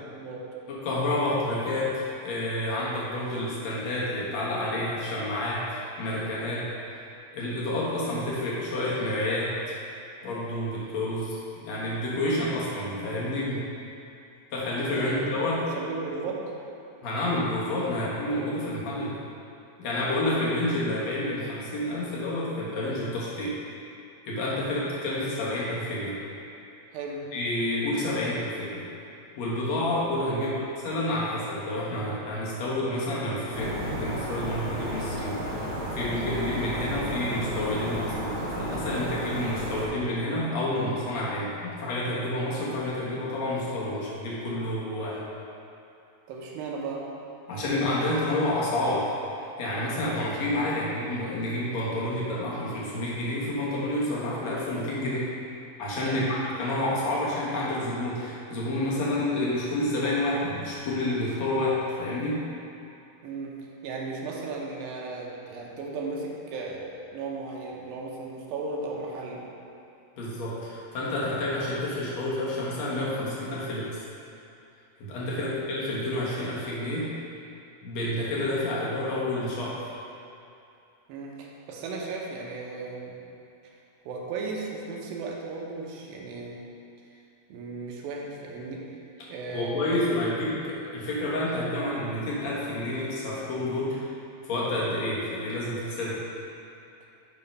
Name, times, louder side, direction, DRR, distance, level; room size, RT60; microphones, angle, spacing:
voice 1, 0.1-0.5 11.6-11.7 15.0-16.6 26.9-27.3 30.3-30.6 46.3-47.1 56.0-56.5 63.2-69.5 75.3-75.6 81.1-83.2 83.6-83.7 84.1-86.6 87.5-88.9 89.3-90.0, right 3 dB, 75° right, -2 dB, 2.6 m, -36 dB
voice 2, 0.7-6.7 7.3-9.8 10.2-11.4 11.7-13.7 14.5-15.6 17.0-19.1 19.8-23.5 24.3-26.2 27.3-28.9 29.4-45.2 47.5-49.1 49.6-55.3 55.8-62.4 70.2-73.9 75.0-77.1 77.8-79.9 89.5-94.1 94.4-96.2, left 1 dB, 60° left, -7 dB, 2.2 m, -29 dB
sound 1, 33.5-39.9, equal, 60° right, 3.2 m, -32 dB
9.2 x 3.9 x 5.5 m, 2.7 s
omnidirectional pair, 4.2 m